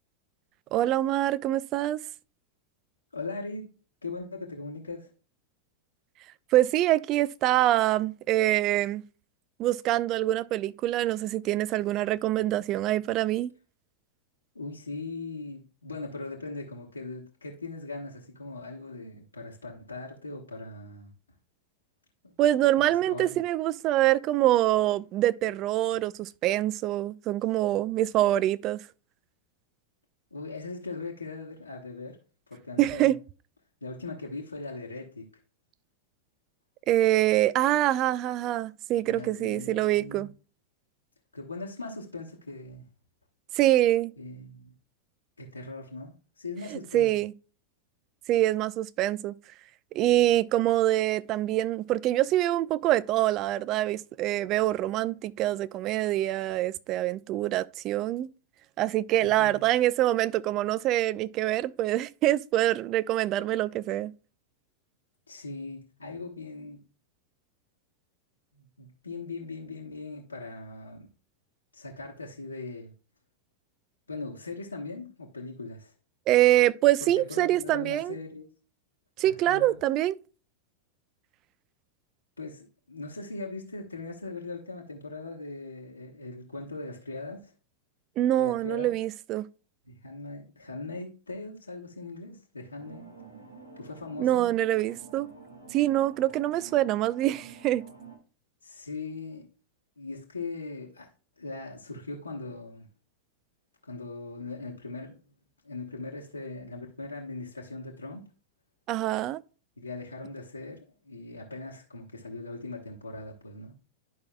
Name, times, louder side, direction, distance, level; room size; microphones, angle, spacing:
voice 1, 0.7-2.0 6.5-9.0 9.6-13.5 22.4-28.8 32.8-33.2 36.9-40.3 43.5-44.1 46.7-47.3 48.3-49.4 49.9-58.3 58.8-64.1 76.3-78.2 79.2-80.2 88.2-89.5 94.2-95.3 95.7-97.8 108.9-109.4, right 14 dB, 35° right, 0.4 m, -25 dB
voice 2, 3.1-3.7 4.0-5.1 14.5-21.1 22.2-22.3 22.8-23.4 30.3-32.2 32.5-33.1 33.8-35.2 39.1-40.3 41.3-42.8 44.2-44.7 45.4-47.1 59.2-59.6 65.3-66.8 68.5-71.1 71.7-72.9 74.1-75.9 77.0-78.5 79.2-79.8 82.4-87.5 88.4-88.9 89.9-93.1 93.8-94.5 98.6-99.5 100.0-101.1 101.4-102.9 103.8-105.2 105.6-108.2 109.8-110.8 111.0-113.7, left 3 dB, 80° left, 1.2 m, -40 dB
sound 1, 92.8-98.2, right 5 dB, 80° right, 1.8 m, -48 dB
11.0 x 5.4 x 2.3 m
figure-of-eight pair, 90°, 0 cm